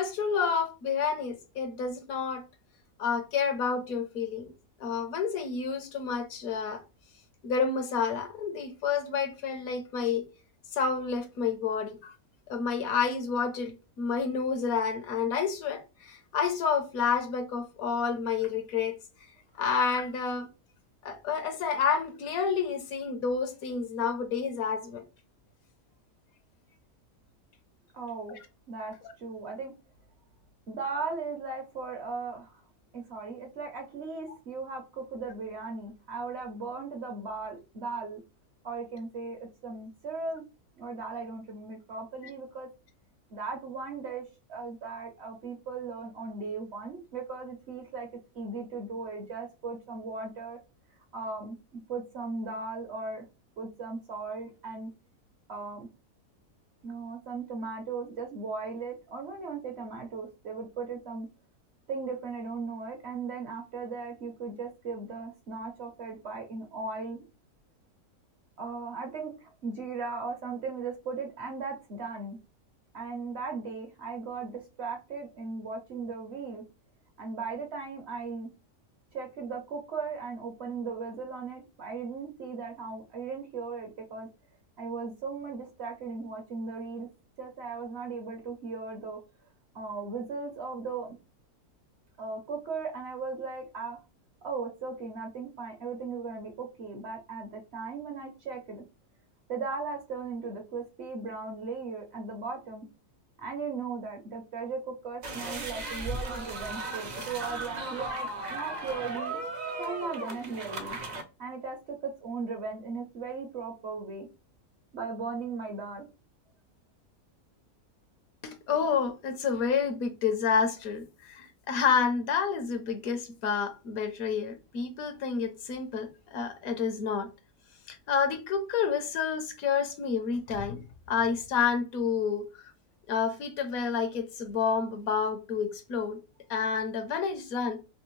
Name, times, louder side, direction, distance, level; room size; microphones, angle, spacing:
voice 1, 0.0-2.4 3.0-4.5 4.8-6.8 7.4-10.2 10.7-12.1 12.5-18.9 19.6-20.5 21.0-25.0 28.3-28.4 118.4-127.3 127.9-130.8 131.1-132.4 133.1-136.2 136.5-137.8, left 6 dB, 70° left, 1.1 m, -29 dB
voice 2, 27.9-28.3 28.7-29.7 30.7-32.6 32.9-38.2 38.6-40.4 40.8-42.7 43.3-44.2 44.5-48.1 48.3-50.6 51.1-53.2 53.6-54.9 55.5-55.9 56.8-61.3 61.9-67.2 68.6-72.4 72.9-76.6 77.2-78.5 79.1-84.3 84.8-87.1 87.4-89.2 89.7-91.2 92.2-94.0 94.4-98.8 99.5-102.9 103.4-109.4 109.8-111.0 111.4-114.3 114.9-116.1, right 4 dB, 55° right, 0.8 m, -37 dB
sound 1, 105.2-111.2, right 2 dB, 75° right, 0.4 m, -36 dB
3.4 x 2.7 x 3.0 m
omnidirectional pair, 1.6 m